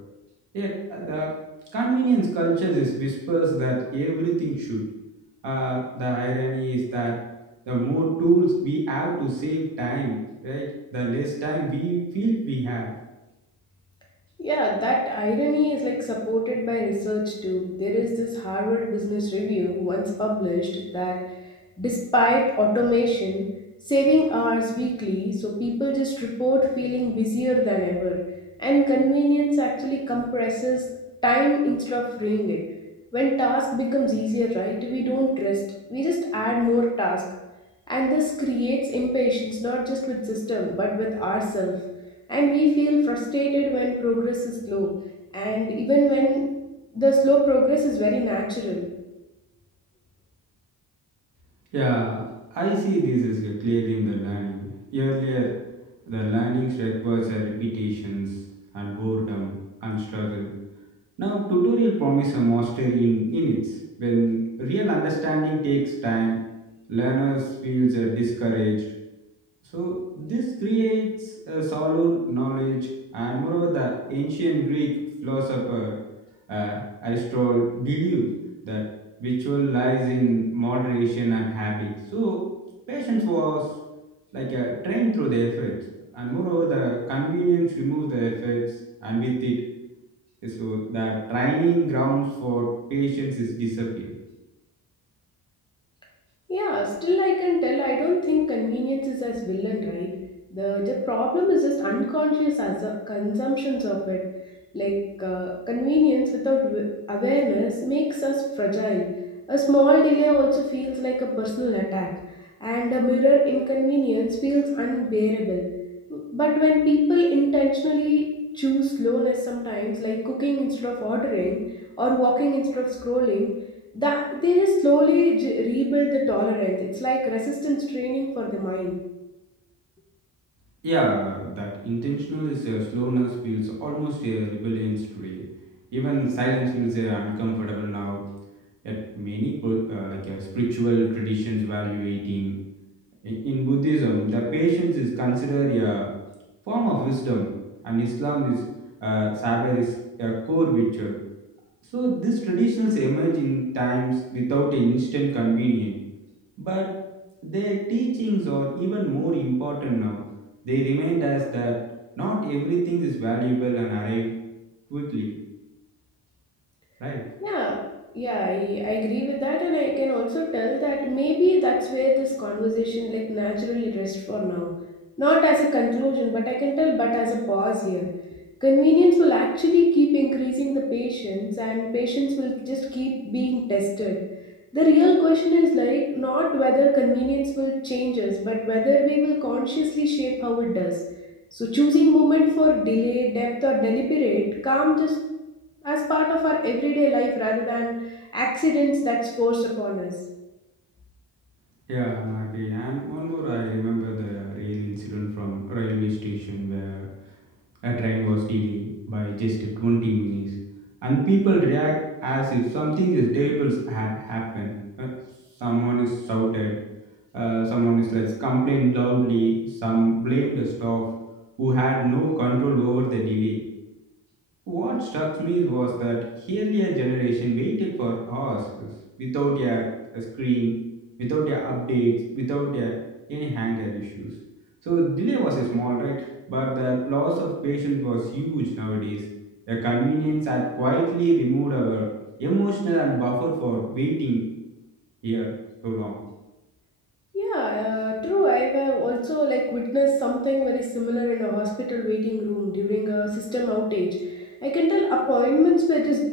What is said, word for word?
Yet the convenience culture is whispers that everything should. Uh, the irony is that the more tools we have to save time, right, the less time we feel we have. Yeah, that irony is like supported by research too. There is this Harvard Business Review once published that despite automation saving hours weekly, so people just report feeling busier than ever. And convenience actually compresses time instead of freeing it. When task becomes easier, right, we don't rest. We just add more tasks. And this creates impatience not just with system but with ourselves, and we feel frustrated when progress is slow, and even when the slow progress is very natural. Yeah, I see this as a clearly in the learning. Earlier, the learnings requires a repetitions and boredom and struggle. Now, tutorial promise a mastery in minutes. When real understanding takes time, learners feels uh, discouraged. So this creates a solid knowledge, and moreover, the ancient Greek philosopher uh, Aristotle believed that ritual lies in moderation and habit. So patience was like a train through the efforts, and moreover, the convenience remove the efforts, and with it, so the training grounds for patience is disappear. Yeah, still I can tell I don't think convenience is as villain, right? The the problem is just unconscious as a consumptions of it. Like uh, convenience without w- awareness makes us fragile. A small delay also feels like a personal attack, and a mirror inconvenience feels unbearable. But when people intentionally choose slowness sometimes, like cooking instead of ordering or walking instead of scrolling, that they slowly j- rebuild the tolerance. It's like resistance training for the mind. Yeah, that intentional is uh, slowness feels almost a rebellion today. Even silence feels uh, uncomfortable now. Yet many pro- uh, like uh, spiritual traditions value eating. In, in Buddhism, the patience is considered a form of wisdom, and Islam is uh, sabr is a core virtue. So these traditions emerge in times without an instant convenience, but their teachings are even more important now. They remind us that not everything is valuable and arrive quickly, right? Yeah, yeah, I, I agree with that, and I can also tell that maybe that's where this conversation like naturally rests for now. Not as a conclusion, but I can tell, but as a pause here. Convenience will actually keep increasing the patience, and patience will just keep being tested. The real question is like not whether convenience will change us, but whether we will consciously shape how it does. So choosing moment for delay, depth, or deliberate calm just as part of our everyday life rather than accidents that's forced upon us. Yeah, I'm agree. And one more, I remember the real incident from railway station where a train was delayed by just twenty minutes, and people react as if something is terrible had happened. Uh, someone is shouted, uh, someone is like complained loudly, some blamed the staff who had no control over the delay. What struck me was that earlier generation waited for hours without a, a screen, without a updates, without a, any hanger issues. So delay was a small, right? But the loss of patience was huge nowadays. The convenience had quietly removed our emotional and buffer for waiting here so long. Yeah, uh, true. I've uh, also like witnessed something very similar in a hospital waiting room during a system outage. I can tell appointments were just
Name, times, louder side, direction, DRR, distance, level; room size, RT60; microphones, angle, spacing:
voice 1, 0.5-1.4 1.7-4.8 5.4-7.2 7.7-12.9 51.7-52.2 52.5-55.5 56.1-58.4 58.7-60.5 61.2-66.4 66.9-68.9 69.7-75.0 75.2-76.0 76.5-78.3 78.6-78.8 79.2-82.4 82.9-83.7 84.3-85.8 86.1-88.6 89.0-89.6 90.4-94.1 130.8-135.4 135.9-138.2 138.8-142.6 143.2-146.1 146.7-147.5 147.8-148.6 149.0-151.2 151.9-156.0 156.6-157.0 157.4-160.2 160.6-161.8 162.2-164.3 164.9-165.3 167.0-167.2 201.9-207.1 207.8-210.6 211.0-215.1 215.6-216.8 217.3-221.1 221.6-223.6 224.7-228.9 229.2-230.8 231.2-233.0 233.3-234.3 234.8-239.2 239.7-242.1 242.4-244.5 245.2-245.5 245.8-246.2, right 2 dB, 75° right, -2 dB, 0.9 m, -24 dB
voice 2, 14.4-21.2 21.8-23.4 23.9-28.2 28.6-30.8 31.2-32.6 33.1-35.6 35.9-37.2 37.9-41.8 42.3-44.9 45.3-46.4 46.9-48.9 96.5-100.1 100.5-104.2 104.7-109.1 109.5-112.1 112.6-115.7 116.1-118.3 118.5-121.6 122.0-123.5 123.9-129.0 167.4-167.8 168.1-174.7 175.2-178.1 178.6-184.2 184.7-190.9 191.5-195.2 195.8-200.1 247.3-256.2, equal, 10° left, -2 dB, 0.4 m, -22 dB
2.5 x 2.4 x 3.1 m, 1.0 s
cardioid pair, 95°, 40 cm